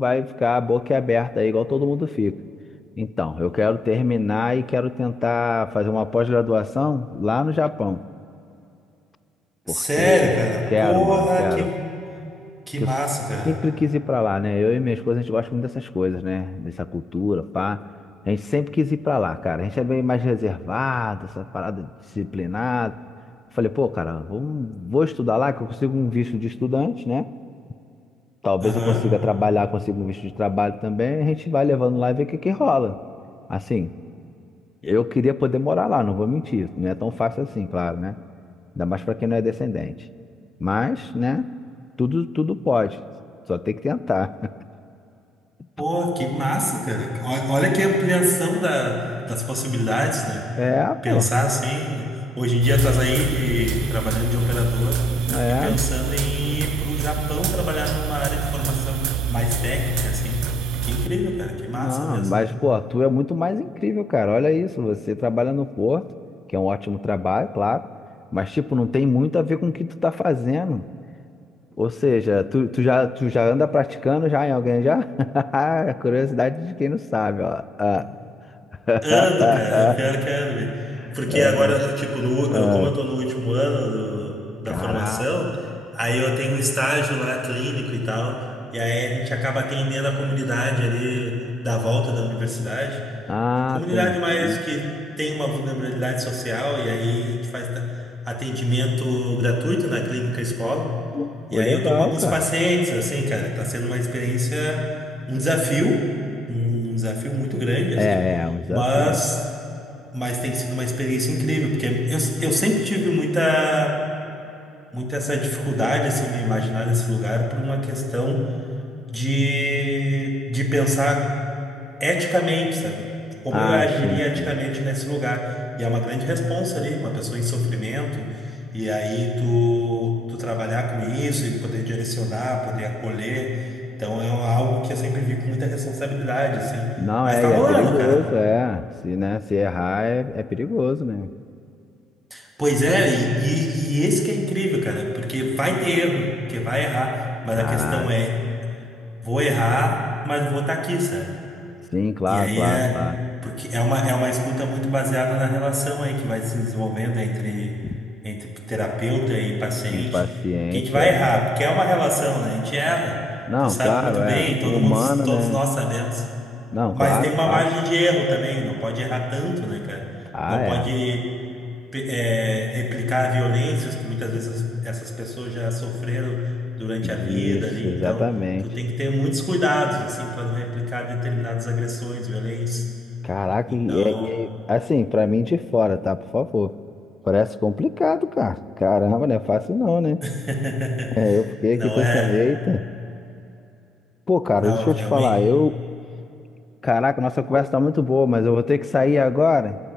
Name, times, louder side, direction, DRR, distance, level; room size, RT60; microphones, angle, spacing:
voice 1, 0.0-2.4 3.0-8.0 9.7-10.4 10.7-11.7 12.8-12.9 13.4-17.8 18.3-23.0 23.6-27.3 28.4-33.0 33.5-33.9 34.8-38.2 38.8-39.9 40.6-41.5 42.0-43.0 43.5-44.5 50.6-51.3 55.3-55.8 61.7-66.1 66.5-67.9 68.3-70.8 71.8-78.1 78.9-80.0 81.3-81.7 82.5-82.9 84.7-85.3 93.3-94.6 101.1-102.4 108.0-109.2 123.5-124.5 137.0-141.3 147.5-148.1 151.9-153.2 157.9-158.0 159.9-161.3 163.5-165.6 166.7-167.7 170.3-170.9 177.0-178.6 183.2-186.7 187.2-190.2 191.2-192.8 194.3-195.8 196.8-199.8, left 4 dB, 30° left, 17 dB, 0.3 m, -22 dB
voice 2, 9.7-11.8 12.7-13.5 28.6-29.0 45.8-50.4 51.0-52.1 52.4-55.0 55.5-60.5 60.9-62.3 79.0-88.5 88.7-93.0 93.7-97.9 98.2-100.9 101.5-104.9 105.3-106.1 106.5-108.3 108.7-109.4 110.1-114.0 114.9-118.5 119.1-121.3 122.0-123.1 123.4-128.3 128.7-133.7 134.0-137.0 137.2-138.2 142.3-148.4 149.2-151.3 152.3-153.0 153.4-157.8 158.2-160.2 160.7-163.2 163.6-166.2 166.9-170.1 170.5-171.3 171.9-176.5 176.8-178.3 178.6-182.8 183.7-184.3 190.2-191.4 191.7-192.4 194.6-195.4, left 1 dB, 10° right, 1 dB, 1.7 m, -23 dB
sound 1, 52.6-61.1, right 8 dB, 65° right, 0.4 m, -26 dB
11.5 x 6.8 x 7.1 m, 2.7 s
hypercardioid pair, 55°, 0 cm